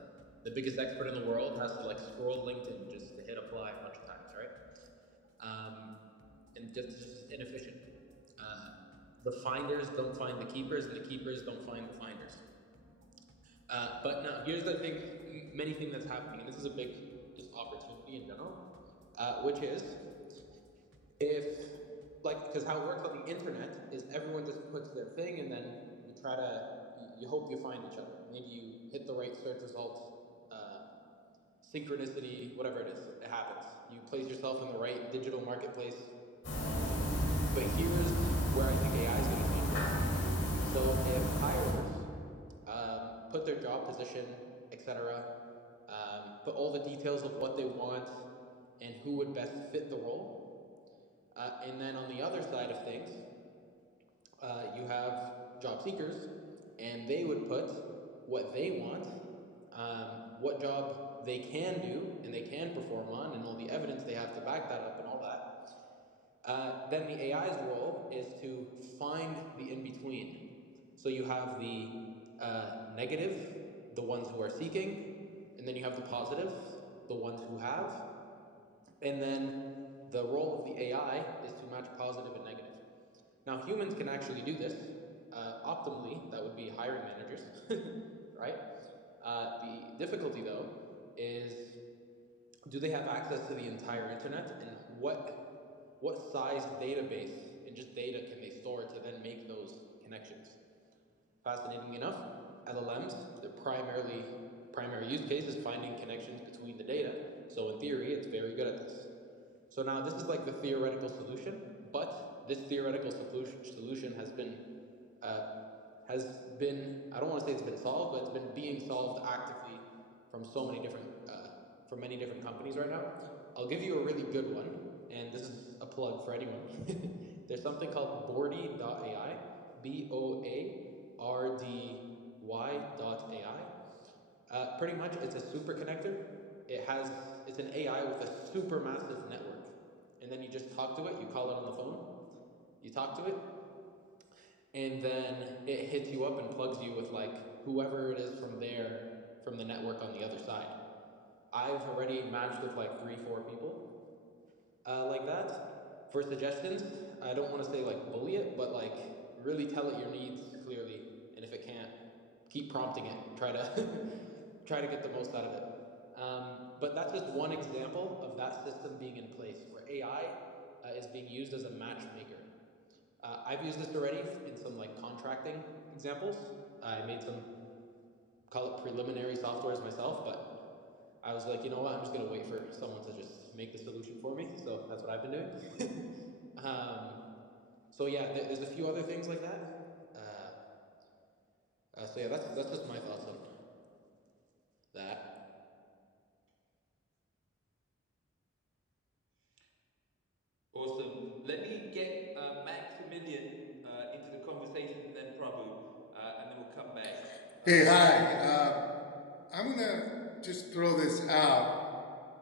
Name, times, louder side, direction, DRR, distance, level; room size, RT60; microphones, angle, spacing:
voice 1, 0.4-4.5 5.4-5.9 6.6-7.7 8.4-8.7 9.2-12.4 13.7-16.9 17.4-18.5 19.1-19.9 20.3-20.4 21.2-21.8 22.2-25.7 26.0-26.7 26.9-30.1 30.5-30.8 31.6-36.1 37.2-40.2 40.7-42.0 42.6-44.4 44.8-45.3 45.9-48.2 48.8-50.3 51.4-53.2 54.4-55.3 55.6-56.3 56.8-57.8 58.3-59.2 59.7-65.4 65.7-65.8 66.4-70.4 71.0-71.9 72.4-73.5 73.9-75.0 75.6-76.8 77.1-78.0 79.0-79.6 80.1-82.6 83.5-84.9 85.3-88.0 88.3-88.6 89.2-90.7 91.2-91.7 92.7-95.4 96.0-99.8 100.0-100.5 101.4-102.2 102.7-104.3 104.7-107.2 107.5-109.1 109.7-114.6 115.2-115.6 116.0-119.8 120.3-121.6 121.9-127.2 127.5-130.8 131.2-132.1 132.4-133.8 134.5-136.4 136.7-139.6 140.2-142.2 142.8-143.5 144.3-149.0 149.5-150.9 151.5-153.9 154.8-155.8 156.1-161.1 161.4-161.9 162.5-164.2 164.7-165.8 166.1-170.4 170.8-172.4 173.2-176.5 176.8-177.5 178.5-180.6 181.2-186.2 186.6-187.2 187.9-189.8 190.1-190.6 191.9-193.6 194.9-195.4, right 2 dB, 45° right, 6 dB, 0.6 m, -39 dB
voice 2, 6.2-6.8 8.1-9.0 12.8-13.5 15.4-15.6 17.3-17.6 20.3-20.6 21.9-22.2 24.0-24.2 25.9-26.3 28.4-29.0 200.7-201.2 201.4-203.6 203.8-205.7 206.1-207.2 207.6-208.1, right 2 dB, 85° right, 2 dB, 1.0 m, -44 dB
sound 1, 36.4-41.7, equal, 75° left, 1.9 m, -32 dB
voice 3, 207.7-208.8 209.5-210.0 210.4-211.8, left 3 dB, 50° left, 4 dB, 0.6 m, -27 dB
7.9 x 7.8 x 3.3 m, 2.4 s
head